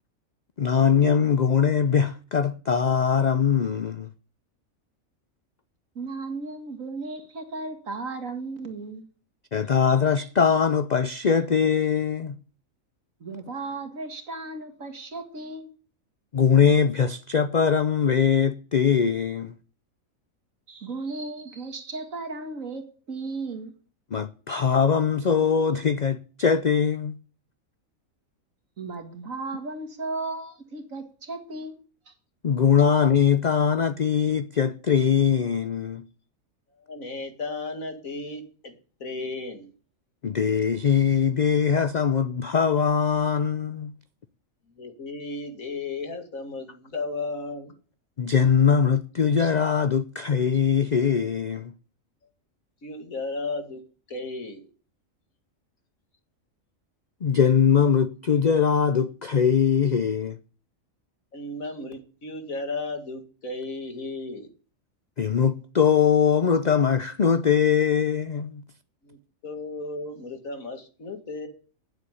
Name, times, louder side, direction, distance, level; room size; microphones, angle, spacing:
voice 1, 0.6-4.1 9.5-12.4 16.3-19.5 24.1-27.1 32.4-36.0 40.2-43.9 48.2-51.7 57.2-60.4 65.2-68.6, left 7 dB, 45° left, 0.5 m, -22 dB
voice 2, 6.0-9.1 13.2-15.7 20.7-22.8 23.1-23.7 28.8-31.7 32.1-32.2, right 3 dB, 75° right, 2.4 m, -35 dB
voice 3, 36.7-38.7 39.0-39.7 44.7-47.8 52.8-53.8 54.1-54.7 61.3-64.5 69.0-71.5, left 3 dB, 80° left, 2.6 m, -34 dB
9.6 x 8.0 x 8.4 m
omnidirectional pair, 1.4 m